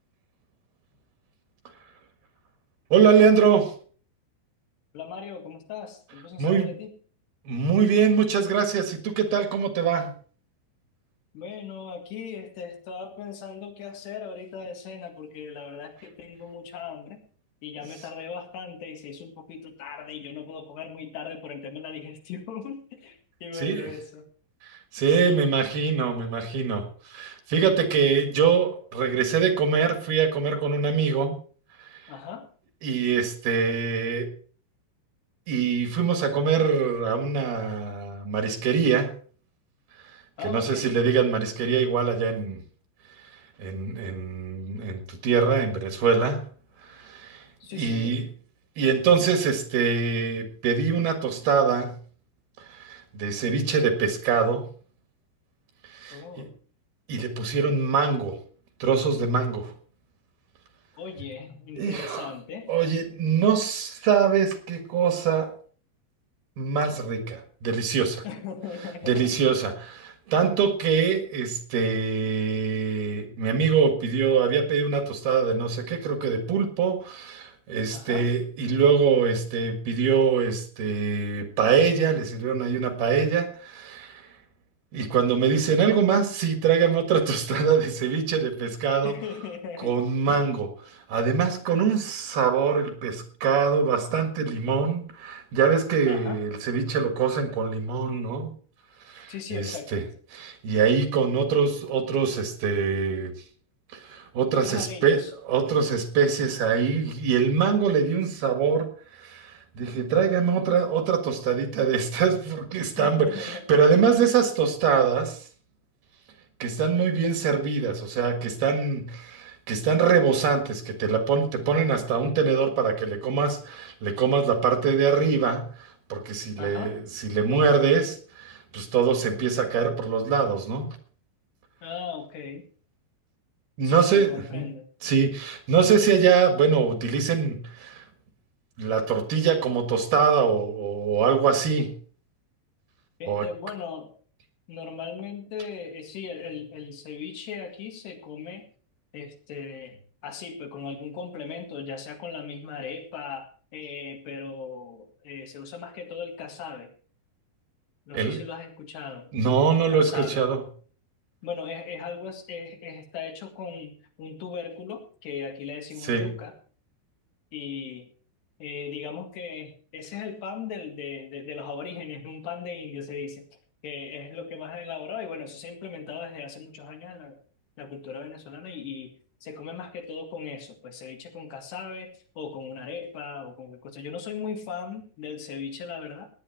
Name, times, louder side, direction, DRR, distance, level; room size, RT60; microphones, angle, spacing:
voice 1, 2.9-3.7 6.4-6.7 7.5-10.1 23.6-23.9 24.9-31.4 32.8-34.3 35.5-39.1 40.4-42.6 43.6-46.5 46.9-47.4 47.7-48.3 48.8-52.0 52.7-54.7 55.9-56.5 57.1-58.4 58.8-59.7 61.8-62.3 62.7-65.5 66.6-68.3 69.1-84.2 84.9-89.1 89.8-98.5 99.1-100.0 100.3-103.3 103.9-105.2 105.5-108.9 109.2-115.4 116.6-131.0 133.8-134.7 135.0-138.0 138.8-142.0 143.3-143.5 158.1-158.4 159.3-160.6 166.1-166.3, right 6 dB, 65° right, 7 dB, 3.5 m, -23 dB
voice 2, 4.9-6.9 11.3-17.2 17.6-24.3 25.1-25.6 32.1-32.5 40.4-40.9 47.6-48.1 56.1-56.5 61.0-62.7 68.2-69.4 77.9-78.3 89.0-89.9 96.1-96.4 99.3-100.0 104.5-105.3 113.0-113.7 126.6-127.0 131.8-132.6 133.8-134.9 143.2-144.1 144.7-148.6 149.1-156.9 158.1-159.3 159.9-160.4 161.4-166.5 167.5-168.1 168.6-173.5 173.8-177.4 177.8-179.1 179.4-186.3, left 6 dB, 75° left, 4 dB, 4.1 m, -38 dB
17.5 x 9.8 x 4.6 m, 0.42 s
omnidirectional pair, 4.9 m